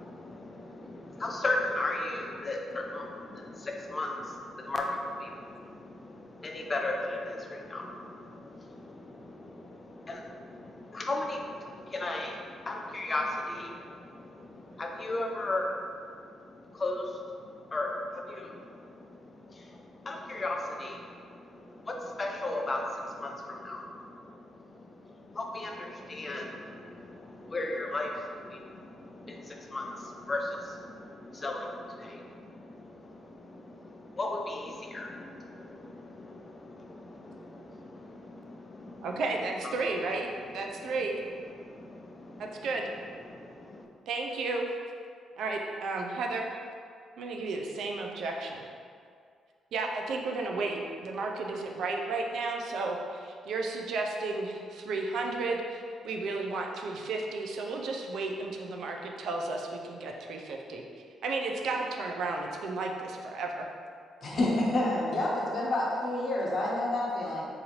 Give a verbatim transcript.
How certain are you that um, in six months the market will be any better than it is right now? And how many, can I, out of curiosity, have you ever closed, or have you, out of curiosity, what's special about six months from now? Help me understand where your life will be in six months versus selling today. What would be easier? Okay, that's three, right? That's three. That's good. Thank you. All right, um, Heather, I'm going to give you the same objection. Yeah, I think we're going to wait. The market isn't right right now, so you're suggesting three hundred. We really want three fifty, so we'll just wait until the market tells us we can get three fifty. I mean, it's got to turn around. It's been like this forever. Yep, it's been about three years. I know that feeling.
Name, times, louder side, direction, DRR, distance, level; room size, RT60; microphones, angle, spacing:
voice 1, 0.0-43.9, left 2 dB, 35° left, 1 dB, 0.5 m, -37 dB
voice 2, 39.0-40.3 40.5-41.2 42.4-42.9 44.1-44.7 45.4-46.5 47.2-48.6 49.7-60.8 61.2-63.7, right 3 dB, 75° right, 1 dB, 0.4 m, -33 dB
voice 3, 64.2-67.5, left 1 dB, 55° left, -5 dB, 1.0 m, -28 dB
3.9 x 2.6 x 2.9 m, 2.2 s
supercardioid pair, 70°, 0 cm